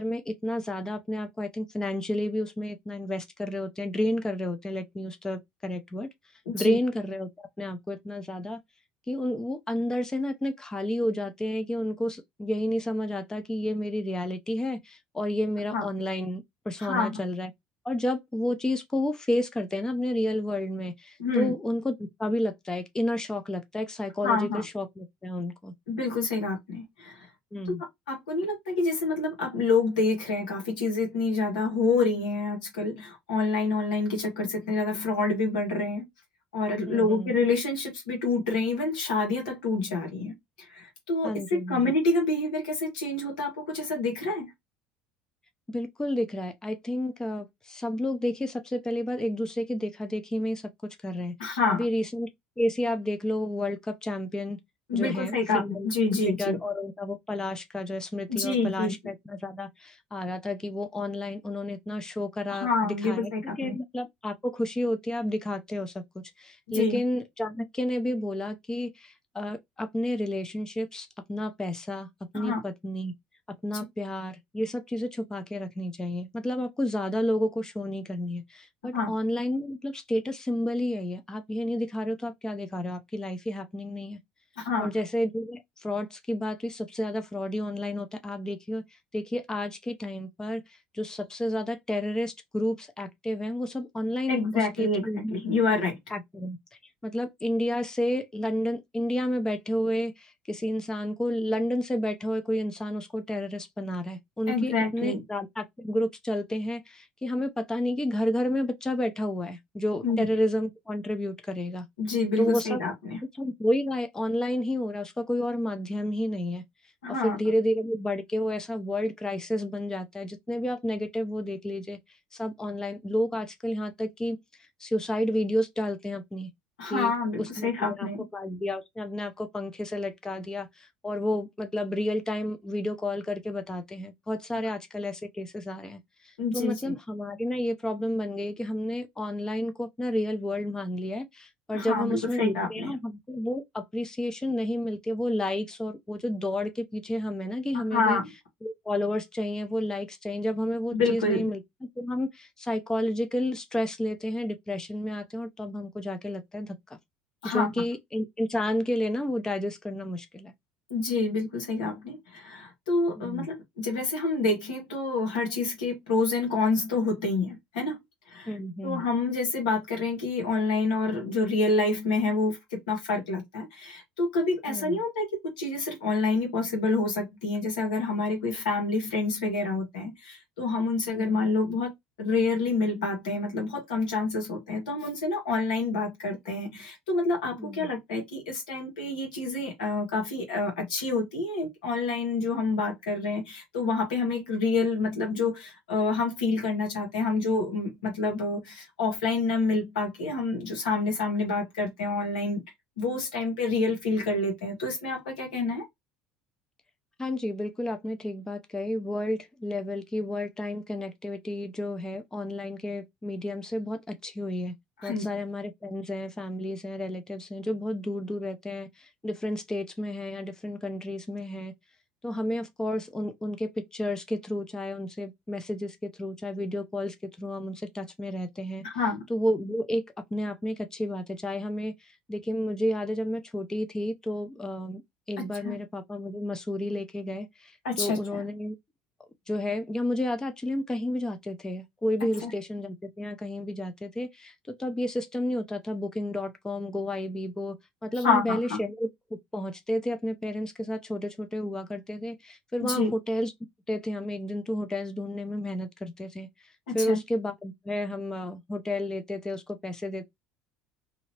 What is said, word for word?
में इतना ज़्यादा अपने आप को आई थिंक फाइनेंशियली भी उसमें इतना इन्वेस्ट कर रहे होते हैं, ड्रेन कर रहे होते हैं, let me use the correct word, ji. Drain कर रहे होते हैं अपने आप को इतना ज़्यादा कि उन वो अंदर से ना इतने खाली हो जाते हैं कि उनको स यही नहीं समझ आता कि ये मेरी रियलिटी है और ये मेरा हाँ, ऑनलाइन पर्सोना हाँ। चल रहा है। और जब वो चीज़ को वो फेस करते हैं ना अपने रियल वर्ल्ड में, तो हुँ। उनको धक्का भी लगता है, एक इनर शॉक लगता है, एक हाँ, साइकोलॉजिकल हाँ। शॉक लगता है उनको। बिल्कुल सही कहा आपने। तो हुँ। आपको नहीं लगता कि जैसे मतलब अब लोग देख रहे हैं काफ़ी चीज़ें इतनी ज़्यादा हो रही हैं आजकल ऑनलाइन ऑनलाइन के चक्कर से इतने ज़्यादा फ्रॉड भी बढ़ रहे हैं और हुँ, लोगों के हुँ। रिलेशनशिप्स भी टूट रहे हैं, इवन शादियाँ तक टूट जा रही हैं। तो हाँ इससे जी, हाँ जी। कम्युनिटी का बिहेवियर कैसे चेंज होता है, आपको कुछ ऐसा दिख रहा है? बिल्कुल दिख रहा है। आई थिंक अ, सब लोग देखिए सबसे पहली बात एक-दूसरे की देखा-देखी में ही सब कुछ कर रहे हैं। हाँ, अभी रिसेंट केस ही आप देख लो वर्ल्ड कप चैंपियन जो बिल्कुल हैं सही कहा आपने। फीमेल जी, जी, क्रिकेटर जी। और उनका वो पलाश का जो स्मृति और जी, जी, पलाश का जी। इतना ज़्यादा आ रहा था कि वो ऑनलाइन उन्होंने इतना शो करा हाँ, बिल्कुल दिखाया सही कहा ठीक है आपने। मतलब आपको खुशी होती है, आप दिखाते हो सब कुछ। जी, लेकिन चाणक्य ने भी बोला कि अ, अपने रिलेशनशिप्स, अपना पैसा, अपनी हाँ, पत्नी अपना जी, प्यार, ये सब चीज़ें छुपा के रखनी चाहिए। मतलब आपको ज़्यादा लोगों को शो नहीं करनी है। बट हाँ, ऑनलाइन में मतलब स्टेटस सिंबल ही है ये। आप ये नहीं दिखा रहे हो तो आप क्या दिखा रहे हो? आपकी लाइफ़ ही हैपनिंग नहीं है। हाँ, और जैसे जो ये फ्रॉड्स की बात हुई, सबसे ज़्यादा फ्रॉड ही ऑनलाइन होता है। आप देखिए देखिए आज के टाइम पर जो सबसे ज़्यादा टेररिस्ट ग्रुप्स एक्टिव हैं, वो सब ऑनलाइन उसके exactly, through he exactly, you are right. Active हैं। मतलब इंडिया से लंदन इंडिया में बैठे हुए किसी इंसान को लंदन से बैठा हुआ कोई इंसान उसको टेररिस्ट बना रहा है। उनके इतने एग्ज़ैक्टली, ज़्यादा एक्टिव ग्रुप्स चलते हैं कि हमें पता नहीं कि घर-घर में बच्चा बैठा हुआ है, जो हुँ, टेररिज़्म को कंट्रीब्यूट करेगा। जी, तो बिल्कुल वो सही सब कहा आपने। वो सब हो ही रहा है, ऑनलाइन ही हो रहा है, उसका कोई और माध्यम ही नहीं है। और फिर हाँ, धीरे-धीरे वो बढ़ के वो ऐसा वर्ल्ड क्राइसिस बन जाता है, जितने भी आप नेगेटिव वो देख लीजिए, सब ऑनलाइन लोग आजकल यहाँ तक कि सुसाइड वीडियोज़ डालते हैं अपनी, कि हाँ, बिल्कुल उसने सही कहा अपने आप आपने। को काट दिया, उसने अपने आप को पंखे से लटका दिया और वो मतलब रियल टाइम वीडियो कॉल करके बताते हैं। बहुत सारे आजकल ऐसे केसेस आ रहे हैं। तो जी, मतलब जी। हमारी ना ये प्रॉब्लम बन गई है कि हमने ऑनलाइन को अपना रियल वर्ल्ड मान लिया है, पर जब हाँ, हम बिल्कुल उसमें सही कहा घुसते हैं ना आपने। हमको वो एप्रिसिएशन नहीं मिलती है, वो लाइक्स और वो जो दौड़ के पीछे हम है ना कि हमें भी हाँ, फॉलोअर्स चाहिए, वो लाइक्स चाहिए, जब हमें वो चीज़ बिल्कुल, नहीं मिलती ना तो हम साइकोलॉजिकल स्ट्रेस लेते हैं, डिप्रेशन में आते हैं और तब हमको जाके लगता है धक्का, जो हाँ, कि इन इंसान के लिए ना वो डाइजेस्ट करना मुश्किल है। जी, बिल्कुल सही कहा आपने। तो अ, हुँ। मतलब ज वैसे हम देखें तो हर चीज़ के प्रोज़ एंड कॉन्स तो होते ही हैं, है ना? हुँ, तो हुँ। हम जैसे बात कर रहे हैं कि ऑनलाइन और जो रियल लाइफ़ में है वो कितना फ़र्क लगता है। तो कभी ऐसा नहीं हुँ, होता है कि कुछ चीज़ें सिर्फ़ ऑनलाइन ही पॉसिबल हो सकती हैं? जैसे अगर हमारे कोई फैमिली फ्रेंड्स वग़ैरह होते हैं, तो हम उनसे अगर मान हुँ, लो बहुत रेयरली मिल पाते हैं, मतलब बहुत कम चांसेस होते हैं, तो हम उनसे ना ऑनलाइन बात करते हैं। तो मतलब आपको क्या हुँ। लगता है कि इस टाइम पे ये चीज़ें अ, काफ़ी अ, अच्छी होती हैं ऑनलाइन जो हम बात कर रहे हैं, तो वहाँ पे हमें एक रियल मतलब जो अ, हम फ़ील करना चाहते हैं, हम जो उम, मतलब ऑफ़लाइन ना मिल पाके हम जो सामने-सामने बात करते हैं ऑनलाइन, वो उस टाइम पे रियल फ़ील कर लेते हैं। तो इसमें आपका क्या कहना है? हाँ जी, बिल्कुल आपने ठीक बात कही। वर्ल्ड लेवल की वर्ल्ड टाइम कनेक्टिविटी जो है ऑनलाइन के मीडियम से बहुत अच्छी हुई है। हाँ बहुत सारे जी। हमारे फ्रेंड्स हैं, फैमिलीज़ हैं, रिलेटिव्स हैं जो बहुत दूर-दूर रहते हैं, डिफरेंट स्टेट्स में हैं या डिफरेंट कंट्रीज़ में हैं। तो हमें ऑफ़ कोर्स उन उनके पिक्चर्स के थ्रू, चाहे उनसे मैसेजेस के थ्रू, चाहे वीडियो कॉल्स के थ्रू हम उनसे टच में रहते हैं। हाँ, तो वो वो एक अपने आप में एक अच्छी बात है। चाहे हमें देखिए मुझे याद है जब मैं छोटी थी तो अ एक बार अच्छा। मेरे पापा मुझे मसूरी लेके गए, तो अच्छा, अच्छा। उन्होंने जो है या मुझे याद है एक्चुअली हम कहीं भी जाते थे, कोई भी हिल अच्छा। स्टेशन जाते थे या कहीं भी जाते थे, तो तब ये सिस्टम नहीं होता था बुकिंग डॉट कॉम, गोआईबीबो मतलब हम हाँ, हाँ, पहले हाँ। शहर खुद पहुँचते थे अपने पेरेंट्स के साथ छोटे-छोटे हुआ करते थे, फिर वहाँ जी। होटल्स ढूँढते थे हम एक दिन तो होटल्स ढूँढने में मेहनत करते थे। फिर अच्छा। उसके बाद जो है हम होटल लेते थे, उसको पैसे देते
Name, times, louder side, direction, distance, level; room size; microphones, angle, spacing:
voice 1, 0.0-6.1 6.5-7.3 7.6-8.6 9.1-17.5 17.8-25.7 27.5-27.8 36.9-37.3 41.2-41.9 45.7-50.6 51.0-52.3 52.6-54.6 54.9-63.3 63.6-72.1 72.3-73.1 73.6-84.2 84.8-88.8 89.1-95.4 96.1-96.6 97.0-111.9 112.4-112.8 113.4-116.6 117.2-122.0 122.3-124.4 124.8-126.5 126.9-127.1 127.4-148.2 148.6-151.6 152.0-156.8 157.4-160.5 163.2-163.5 168.5-169.0 174.7-175.0 181.1-181.4 187.6-187.9 207.2-214.7 215.0-221.7 222.2-228.8 229.3-230.0 230.3-235.0 235.3-238.7 239.5-244.5 244.8-247.8 248.0-253.5 253.9-256.5 256.9-260.2, left 1 dB, 15° left, 0.6 m, -31 dB
voice 2, 6.4-6.8 15.7-15.8 16.8-17.2 21.2-21.5 24.2-24.6 25.9-27.2 28.1-36.0 36.5-44.5 51.4-51.8 54.9-56.6 58.3-58.9 62.5-63.8 66.7-67.0 72.3-72.6 73.7-73.8 78.9-79.1 84.6-84.9 94.3-95.9 104.5-105.2 110.0-110.3 112.0-113.2 117.0-117.4 126.8-128.2 136.4-136.9 141.7-142.9 147.9-148.3 150.9-151.5 157.4-157.7 160.9-168.0 168.3-168.5 168.8-181.9 182.2-202.6 203.0-205.8 215.0-215.3 228.8-229.2 235.4-235.8 237.8-238.4 242.4-242.5 248.2-248.8 252.8-253.1 256.9-257.2, left 3 dB, 80° left, 1.6 m, -28 dB
2.8 x 2.8 x 2.8 m
hypercardioid pair, 70°, 4 cm